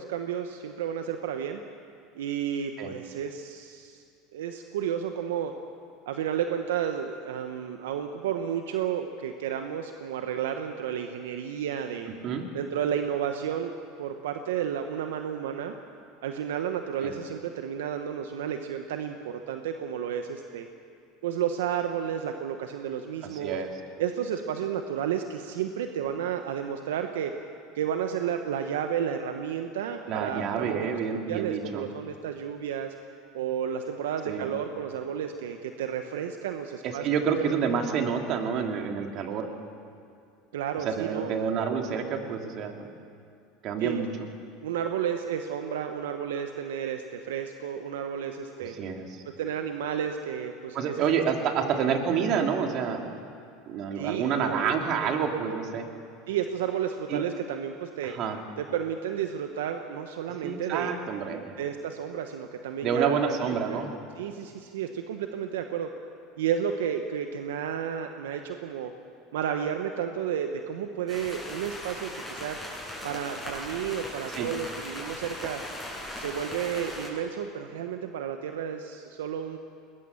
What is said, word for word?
cambios siempre van a ser para bien y, Sí, pues, es es curioso cómo, a final de cuentas, am, aún por mucho que queramos como arreglar dentro de la ingeniería, de ujú, dentro de la innovación por parte de la una mano humana, al final la sí, naturaleza siempre termina dándonos una lección tan importante como lo es, este, pues, los árboles, la colocación de los así mismos, es. estos espacios naturales que siempre te van a a demostrar que que van a ser la la llave, la herramienta La para para llave, ¿eh? momentos Bien bien cruciales, como lo dicho. son estas lluvias o las temporadas de Sí. calor con los árboles que que te refrescan los Es que yo creo que es espacios. donde más se nota, ¿no? En el en el calor. O Claro, sea, sí, tener ¿no? tener un árbol cerca, pues, o sea, cambia Sí, mucho. un árbol es es sombra, un árbol es tener, este, fresco, un árbol es, este, Así es. pues, tener animales que, pues, Pues, que se oye, hasta necesitan. hasta tener comida, ¿no? O sea, al alguna Sí, naranja, algo, pues, no sé. sí, estos árboles Y frutales que también, pues, te ajá. te permiten disfrutar no Sí, solamente de exacto, hombre. de esta sombra, sino que también De una ya buena sombra, ¿no? sí, sí, sí, sí, estoy completamente de acuerdo. Y es lo que que que me ha me ha hecho como maravillarme tanto de de cómo puede un espacio que quizás para para mí o para Sí, todos los que vivimos cerca se vuelve inmenso, pero realmente para la Tierra es solo un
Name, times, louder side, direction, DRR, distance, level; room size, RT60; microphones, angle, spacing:
voice 1, 0.0-1.6 2.1-4.0 4.3-5.5 6.1-12.1 12.5-13.7 14.0-15.7 16.2-20.7 21.2-23.6 24.0-27.3 27.7-30.9 31.3-32.9 33.3-37.3 40.5-41.4 43.8-44.0 44.6-48.7 49.2-51.1 51.5-51.9 54.0-54.6 56.3-58.1 58.6-60.9 61.6-63.8 64.2-65.9 66.4-68.9 69.3-72.6 73.0-75.6 76.1-79.6, right 8 dB, 85° right, 6 dB, 1.1 m, -32 dB
voice 2, 30.1-31.8 34.3-34.5 36.8-39.5 40.8-42.9 43.6-44.1 48.6-49.2 50.7-53.1 53.7-55.9 57.1-57.2 58.0-58.4 60.3-61.5 62.8-63.9 74.3-74.5, right 7 dB, 50° right, 3 dB, 2.7 m, -28 dB
sound 1, 71.1-77.1, left 1 dB, ahead, 7.6 m, -39 dB
21.0 x 20.5 x 7.2 m, 2.4 s
supercardioid pair, 105°, 0 cm